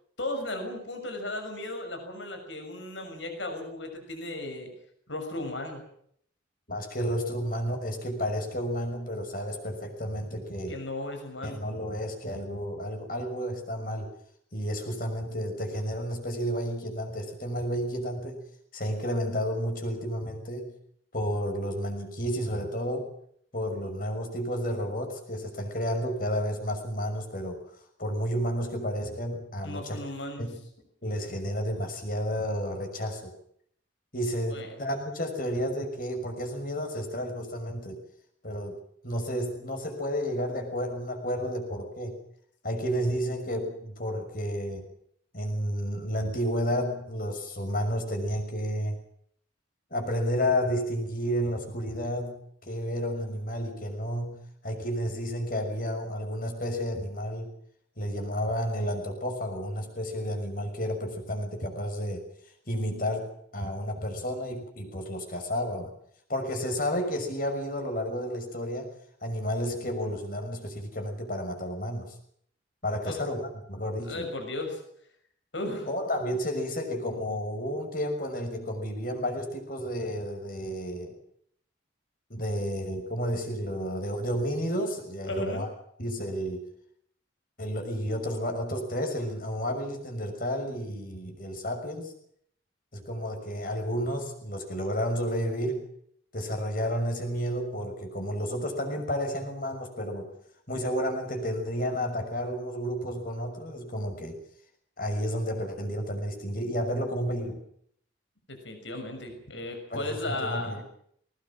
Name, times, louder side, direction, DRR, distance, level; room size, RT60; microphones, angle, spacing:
voice 1, 0.2-4.7 5.1-5.8 10.7-11.6 29.6-30.5 34.5-34.7 73.0-73.2 74.1-74.8 75.5-75.9 85.3-85.6 108.5-110.8, left 2 dB, 80° left, 5 dB, 6.5 m, -35 dB
voice 2, 6.7-10.8 11.4-14.1 14.5-18.4 18.7-20.8 21.1-23.1 23.5-27.6 28.0-30.0 30.4-30.6 31.0-33.3 34.1-38.0 38.4-38.8 39.0-42.2 42.6-44.9 45.3-49.0 49.9-57.5 58.0-62.2 62.7-65.9 66.3-68.9 69.2-72.1 72.8-74.3 75.9-81.2 82.3-85.7 86.0-86.6 87.6-92.1 92.9-95.9 96.3-100.3 100.7-104.4 105.0-107.6 109.9-110.9, equal, 50° left, 5 dB, 6.2 m, -31 dB
21.5 x 19.5 x 7.5 m, 0.67 s
head